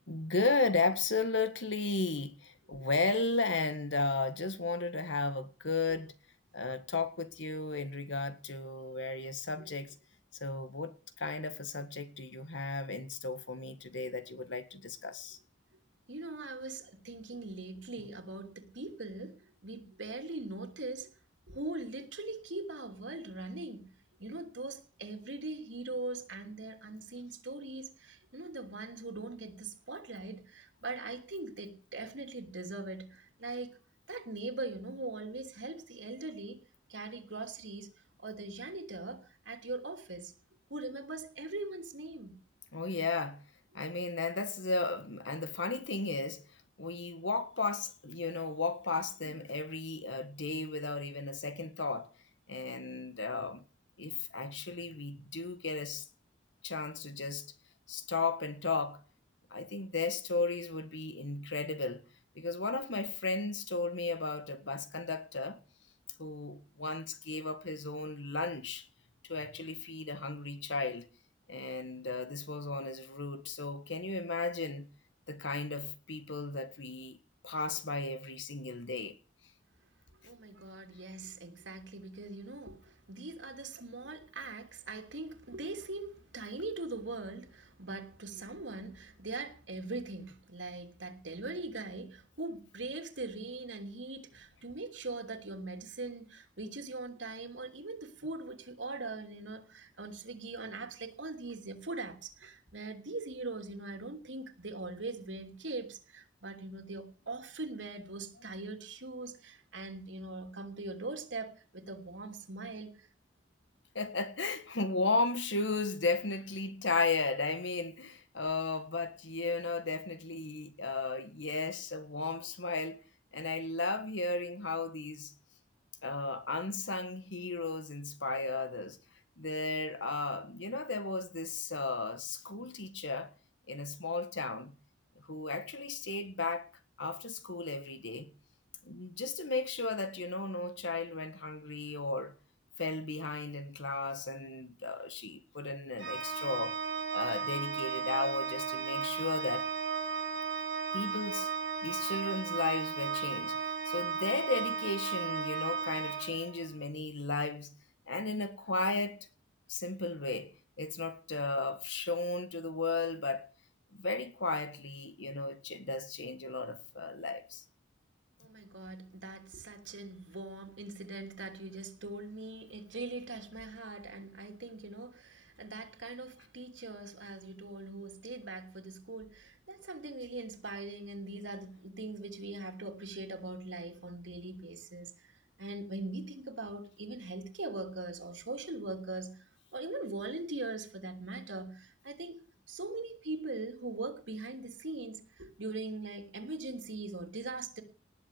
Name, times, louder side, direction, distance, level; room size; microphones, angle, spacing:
voice 1, 0.1-6.1 6.5-9.9 10.4-15.4 18.0-18.1 42.7-43.4 43.7-46.4 46.8-52.1 52.5-53.6 54.0-56.0 56.6-57.5 57.9-59.0 59.5-62.0 62.3-65.6 66.2-68.8 69.3-71.1 71.5-74.9 75.3-77.2 77.4-79.2 113.9-123.0 123.3-125.3 126.0-129.0 129.4-133.3 133.7-134.7 135.1-136.7 137.0-138.3 138.8-142.3 142.8-146.8 147.1-149.7 150.9-151.5 151.8-157.7 158.1-159.3 159.7-163.5 163.9-167.6, left 3 dB, 85° left, 1.7 m, -35 dB
voice 2, 16.1-19.4 19.6-21.1 21.5-23.9 24.2-33.7 34.1-36.6 36.9-37.9 38.2-40.3 40.7-42.4 80.2-113.1 168.4-185.3 185.6-189.4 189.7-192.4 192.7-197.8, right 2 dB, 85° right, 3.0 m, -41 dB
Organ, 146.0-156.8, right 6 dB, 70° right, 5.9 m, -35 dB
19.0 x 7.6 x 8.3 m
head